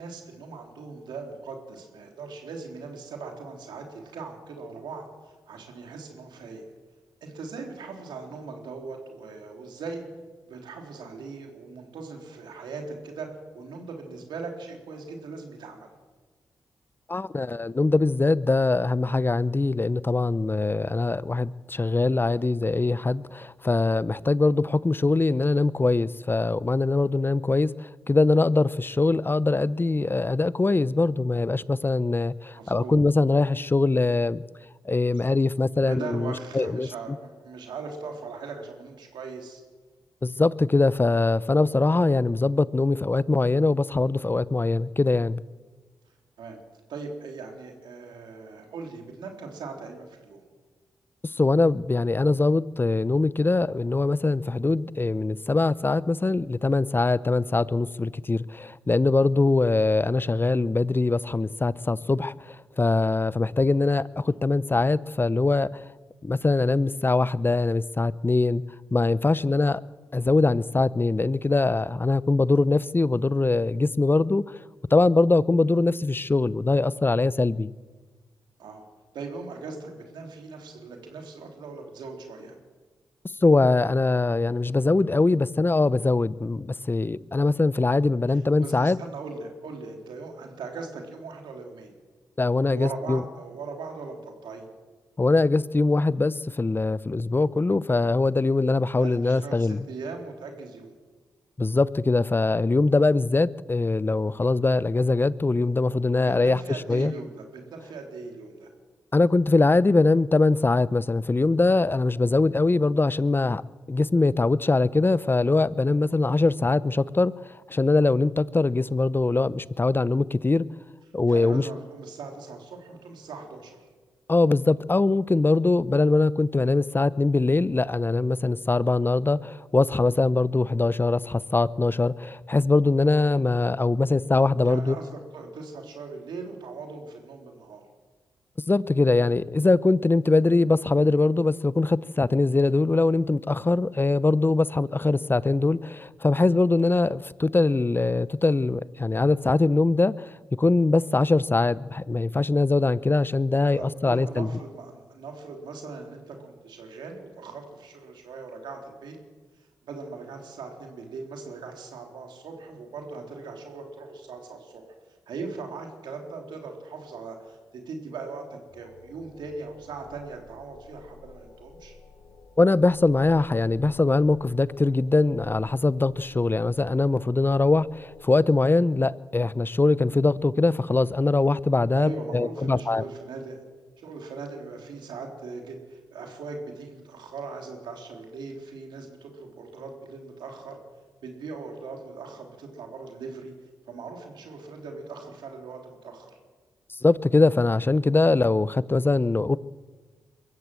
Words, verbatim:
ناس النوم عندهم ده مقدس، ما يقدرش، لازم ينام السبع تمن ساعات يلكعوا كده ورا بعض عشان يحس ان هو فايق. انت ازاي بتحافظ على نومك دوت و- وازاي بتحافظ عليه ومنتظم في حياتك كده، والنوم ده بالنسبه لك شيء كويس جدا لازم يتعمل؟ آه، أنا النوم ده بالذات ده أهم حاجة عندي، لإن طبعًا آه، أنا واحد شغّال عادي زي أي حد، فمحتاج برضه بحُكم شغلي إن أنا أنام كويس، ف ومعنى إن أنا برضه إن أنا أنام كويس كده إن أنا أقدر في الشغل أقدر أدّي أ أداء كويس برضه، ما يبقاش مثلًا آه، أبقى أكون مظبوط. مثلًا رايح الشغل آآ مقريف مثلًا مدروخ، مش طايق مش ع... نفسي. مش عارف تقف على حيلك عشان ما نمتش كويس. بالضبط كده، ف فأنا بصراحة يعني مضبّط نومي في أوقات معيّنة وباصحى برضه في أوقات معيّنة، كده يعني. تمام. طيب يعني آه قول لي بتنام كام ساعه تقريبا في اليوم؟ بُص، هو أنا ب يعني أنا ضابط نومي كده إن هو مثلًا في حدود آآ من السبع ساعات مثلًا لتمن ساعات، تمن ساعات ونُص بالكتير، لإن برضه أنا شغال بدري باصحى من الساعة تسعة الصبح ف فمحتاج إن أنا آخد تمن ساعات، فاللي هو مثلًا أنام الساعة واحدة أنام الساعة اتنين ما ينفعش إن أنا أزوّد عن الساعة اتنين لإن كده أنا هاكون باضُر نفسي وباضُر جسمي برضه، وطبعًا برضه هاكون باضُر نفسي في الشغل، وده هيأثّر عليَّ سلبي. اه. طيب يوم اجازتك بتنام فيه نفس ال- لكن نفس الوقت ده ولا بتزود شويه؟ بُص، هو أنا يعني مش بازوّد أوي، بس أنا آه بازوّد، بس أنا مثلًا في العادي ب بانام تمن بس ساعات. استنى قول لي قول لي انت يوم انت اجازتك يوم واحد ولا يومين؟ لأ، هو أنا ورا إجازتي بعض يوم ورا بعض ولا متقطعين؟ هو أنا إجازتي يوم واحد بس في ال في الأسبوع كلّه، فهو ده اليوم اللي أنا باحاول يعني إن أنا بتشتغل أستغلّه. ست ايام وتأجز يوم. بالضبط كده، فاليوم ده بقى بالذات آآ لو خلاص بقى الأجازة جات واليوم ده المفروض إن أنا بتنام أريّح فيه فيه قد ايه شوية. اليوم ده؟ بتنام فيه قد ايه اليوم ده؟ أنا كنت في العادي بانام تمن ساعات مثلًا، في اليوم ده أنا مش بازوّد أوي برضه عشان ما جسمي ما يتعوّدش على كده، فاللي هو بانام مثلًا عشر ساعات مش أكتر، عشان أنا لو نمت أكتر الجسم برضه اللي هو مش متعوّد على النوم الكتير و يعني بدل ومش ما بتقوم الساعه تسعة الصبح بتقوم الساعه حداشر؟ آه بالضبط، أو ممكن برضه بدل ما أنا كنت بانام الساعة اتنين لأ، أنا أنام مثلًا الساعة أربعة النهارده وأصحى مثلًا برضه حداشر أصحى الساعة اتناشر بحيث برضه إن أنا ما أو مثلًا الساعة واحدة يعني برضه. قصدك ت- تسهر شويه بالليل وتعوضهم في النوم بالنهار. بالضبط كده، يعني إذا كنت نمت بدري باصحى بدري برضه، بس باكون خدت الساعتين الزيادة دول، ولو نمت متأخر آآ برضه باصحى متأخر الساعتين دول، فباحيث برضه إن أنا في الtotal total يعني عدد ساعات النوم ده يكون بس عشر ساعات، بح ما ينفعش إن أنا أزوّد عن كده عشان ده طب هيأثّر عليَّ يلا سلبي. نفرض م- نفرض مثلا ان انت كنت شغال واتأخرت في الشغل شويه ورجعت البيت، بدل ما رجعت الساعة اتنين بالليل مثلا رجعت الساعة أربعة الصبح، وبرضه هترجع شغلك تروح الساعة تسعة الصبح، هينفع معاك الكلام ده وتقدر تحافظ على ت- تدي بقى لوقتك يوم تاني أو ساعة تانية تعوض فيها الحبة اللي ما نمتهمش؟ وأنا بيحصل معايا ح يعني بيحصل معايا الموقف ده كتير جدًا على حسب ضغط الشغل، يعني مثلًا أنا المفروض إن أنا أروّح في وقت معيّن، لأ إحنا الشغل كان فيه ضغط وكده، فخلاص أنا روّحت بعدها ب أيوة معروف بأربع إن شغل ساعات. الفنادق شغل الفنادق بيبقى فيه ساعات ج- أفواج بتيجي متأخرة عايزة تتعشى بالليل، في ناس بتطلب أوردرات بالليل متأخر، بتبيعوا أوردرات متأخر بتطلع بره دليفري، فمعروف إن شغل الفنادق بيتأخر فعلا لوقت متأخر. بالضبط كده، فأنا عشان كده لو خدت مثلًا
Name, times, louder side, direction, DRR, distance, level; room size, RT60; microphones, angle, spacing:
voice 1, 0.0-5.1 5.5-6.6 7.2-10.0 10.5-13.3 13.5-15.9 32.6-33.0 35.8-39.6 46.4-46.6 46.9-50.4 78.6-78.9 79.1-82.6 88.3-91.9 92.7-94.7 99.0-100.9 104.3-104.4 106.2-108.7 121.3-123.9 134.6-137.8 153.8-159.2 159.8-164.8 165.3-171.9 181.9-183.6 184.0-190.8 191.2-193.5 193.9-196.4, right 4 dB, 80° right, 2 dB, 3.5 m, -39 dB
voice 2, 17.1-34.4 34.8-37.2 40.2-45.4 51.2-65.8 66.2-68.6 68.9-69.8 70.1-74.6 74.9-77.7 83.4-89.0 92.4-93.2 95.2-99.9 101.6-106.6 106.9-107.1 109.1-113.6 113.9-117.3 117.7-120.6 121.1-121.7 124.3-135.0 138.7-150.3 150.6-154.5 172.6-183.0 197.0-199.6, left 3 dB, 30° left, 18 dB, 0.8 m, -22 dB
sound 1, 168.7-178.3, left 4 dB, 65° left, 2.9 m, -51 dB
22.5 x 15.0 x 7.7 m, 1.3 s
supercardioid pair, 40°, 8 cm